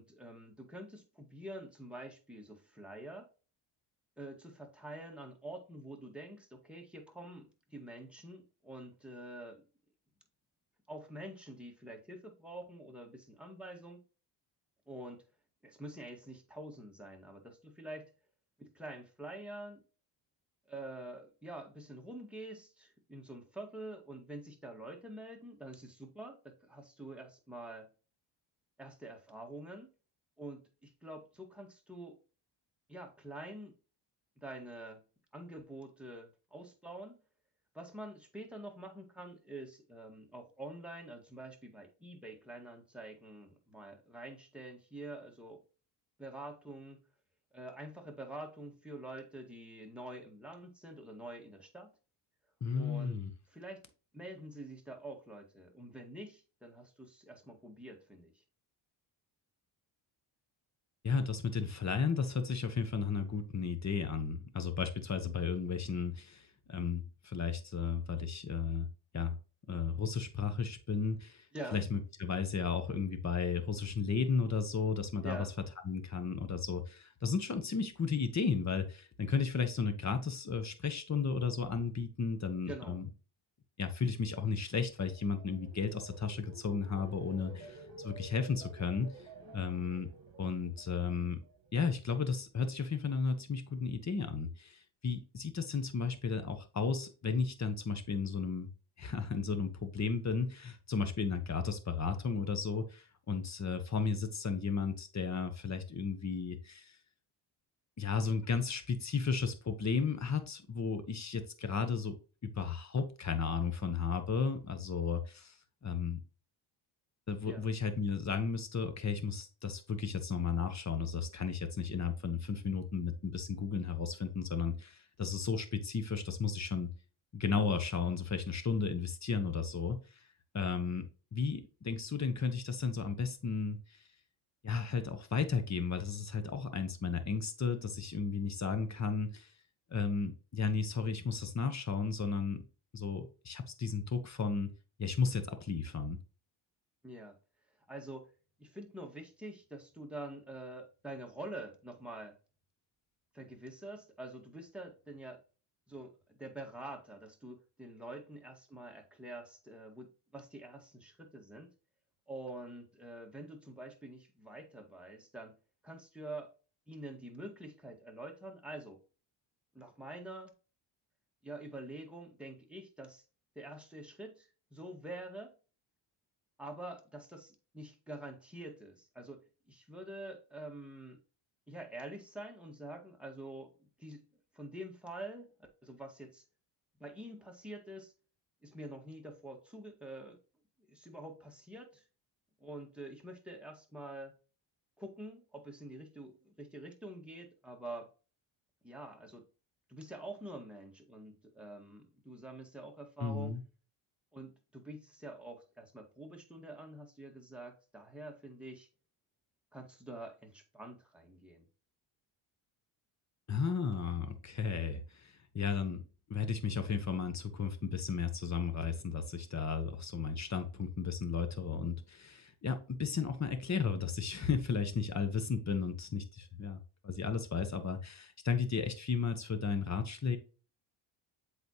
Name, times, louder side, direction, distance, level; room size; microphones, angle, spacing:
voice 1, 0.0-3.3 4.2-9.6 10.9-14.0 14.9-15.2 15.6-18.1 18.6-19.8 20.7-27.9 28.8-29.9 30.4-32.2 32.9-33.7 34.4-35.0 35.3-37.2 37.7-45.6 46.2-47.0 47.5-51.9 52.7-53.2 53.5-53.8 54.1-58.3 71.5-71.8 75.2-75.5 82.7-83.0 117.5-117.7 147.0-147.4 147.9-148.3 148.6-152.4 153.3-155.4 155.9-161.7 162.3-165.6 165.8-166.5 166.9-169.0 169.7-170.5 171.4-173.2 173.6-175.5 176.6-181.2 181.7-184.2 184.5-185.5 185.8-186.4 187.0-188.1 188.6-190.4 190.9-192.0 192.6-194.3 195.0-198.1 198.8-199.5 199.9-203.5 204.3-208.9 209.7-211.7, right 1 dB, ahead, 2.0 m, -47 dB
voice 2, 52.6-53.3 61.0-68.9 69.1-69.4 69.7-71.4 71.7-75.5 75.8-83.1 83.8-89.1 89.5-90.1 90.4-91.4 91.7-98.7 99.0-106.9 108.0-112.1 112.4-115.5 115.8-116.2 117.3-126.9 127.3-130.0 130.5-131.1 131.3-133.8 134.6-139.5 139.9-142.6 142.9-144.7 145.0-146.2 203.2-203.6 213.5-216.0 216.3-230.4, left 5 dB, 35° left, 1.3 m, -34 dB
sound 1, 84.8-92.0 92.4-92.7, right 3 dB, 45° right, 1.6 m, -52 dB
7.8 x 4.2 x 3.1 m
cardioid pair, 85°, 50 cm